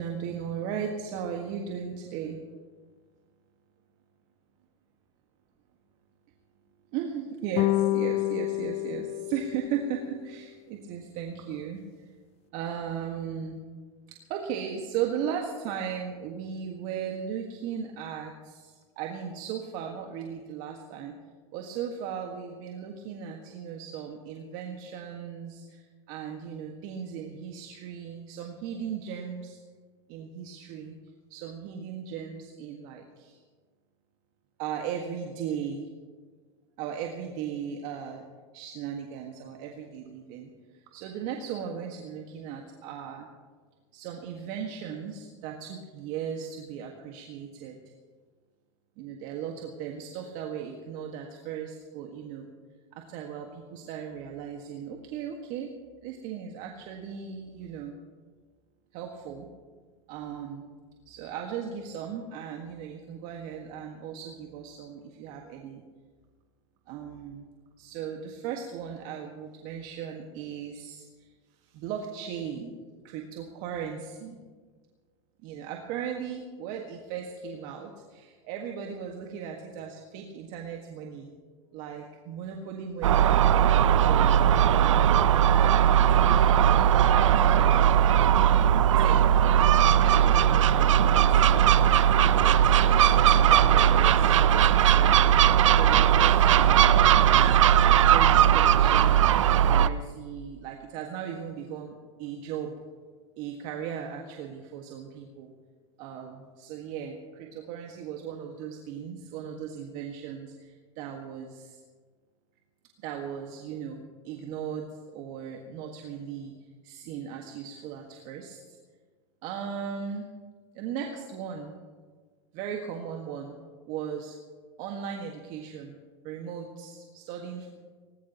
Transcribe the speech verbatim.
I'm doing all right. So how are you doing today? Mhm. Yes, yes, yes, yes, yes. It is. Thank you. Um. Okay. So the last time we were looking at, I mean, so far, not really the last time, but so far we've been looking at, you know, some inventions and you know things in history, some hidden gems in history, some hidden gems in like our everyday our everyday uh, shenanigans, our everyday living. So the next one we're going to be looking at are some inventions that took years to be appreciated. You know, there are a lot of them, stuff that were ignored at first, but you know, after a while, people started realizing, okay, okay, this thing is actually, you know, helpful. Um, so I'll just give some, and you know, you can go ahead and also give us some if you have any. Um, so the first one I would mention is blockchain, cryptocurrency. You know, apparently when it first came out, everybody was looking at it as fake internet money, like monopoly money. Cryptocurrency, like it has now even become a job, a career actually for some people. Um, so yeah, cryptocurrency was one of those things, one of those inventions that was that was, you know, ignored or not really seen as useful at first. Um, the next one, very common one, was online education, remote studying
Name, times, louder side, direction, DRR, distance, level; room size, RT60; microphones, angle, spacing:
voice 1, 0.0-2.4 6.9-12.1 12.5-13.6 14.3-21.1 21.5-29.6 30.1-30.9 31.3-33.4 34.6-35.9 36.8-38.3 38.5-43.3 43.9-47.8 49.0-52.5 52.9-55.7 56.0-58.0 58.9-59.5 60.1-60.7 61.0-65.8 66.9-67.4 67.8-71.3 71.6-72.8 73.0-74.5 75.4-81.4 81.7-83.4 84.0-85.2 85.9-88.0 89.0-96.8 97.1-97.6 98.1-102.7 103.4-105.5 106.0-111.8 113.0-116.5 116.8-118.8 119.4-120.3 120.7-121.7 122.5-123.5 123.8-124.4 124.8-126.0 126.2-127.7, right 8 dB, 55° right, 2 dB, 1.7 m, -37 dB
G open string, 7.6-10.1, left 16 dB, 40° left, 0.6 m, -28 dB
Gull seagull, 83.0-99.9, right 9 dB, 85° right, 0.5 m, -19 dB
20.0 x 19.0 x 3.0 m, 1.5 s
hypercardioid pair, 100°, 16 cm